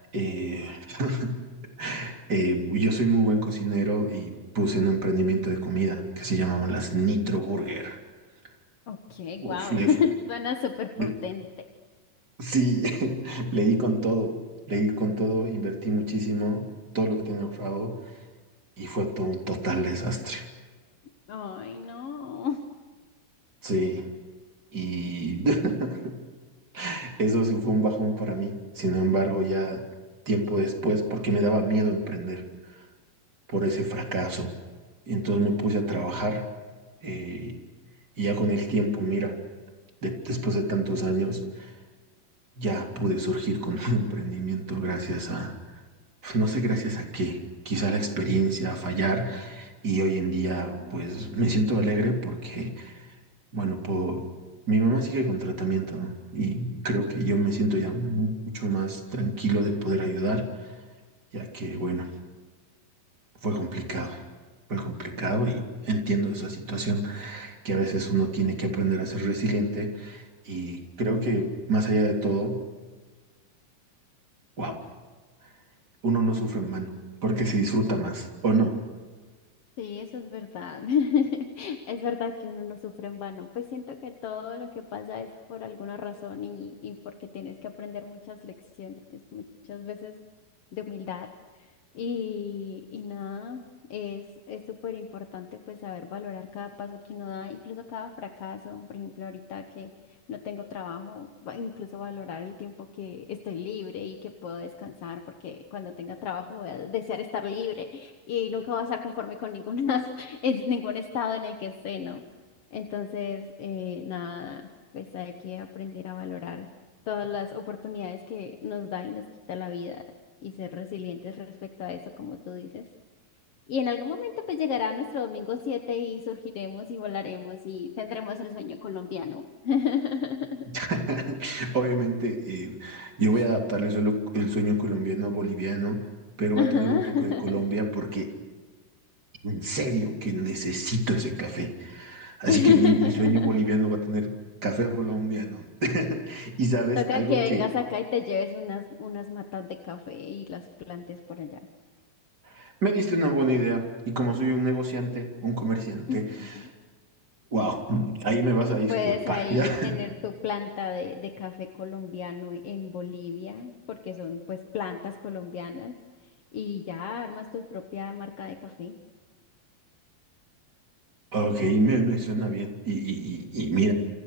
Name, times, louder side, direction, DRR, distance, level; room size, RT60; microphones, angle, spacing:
voice 1, 0.1-1.4 1.8-8.0 9.4-9.9 11.0-11.1 12.4-14.4 14.7-18.2 18.8-20.4 23.6-24.0 24.7-26.2 26.7-29.8 30.3-32.4 33.5-34.5 35.1-36.5 37.0-37.6 38.2-39.4 40.0-41.7 42.6-45.5 46.2-53.1 53.5-54.3 54.7-60.7 61.3-62.1 63.4-64.2 64.7-72.6 74.6-74.8 76.0-76.9 77.2-78.8 130.7-136.0 136.4-138.3 139.4-144.3 144.6-147.6 152.5-156.5 157.5-160.0 171.3-173.9, right 2 dB, 30° right, 2 dB, 3.7 m, -27 dB
voice 2, 8.9-11.7 21.3-22.7 50.3-50.9 57.0-57.4 79.8-90.2 90.7-91.3 91.6-91.7 91.9-99.9 100.3-112.2 112.7-114.7 114.9-116.7 117.1-120.0 120.4-122.9 123.7-130.7 136.5-137.6 142.5-143.5 146.9-151.7 156.1-156.7 158.7-166.0 166.5-169.0, left 7 dB, 55° left, 5 dB, 1.8 m, -32 dB
28.5 x 27.5 x 6.7 m, 1.4 s
omnidirectional pair, 4.1 m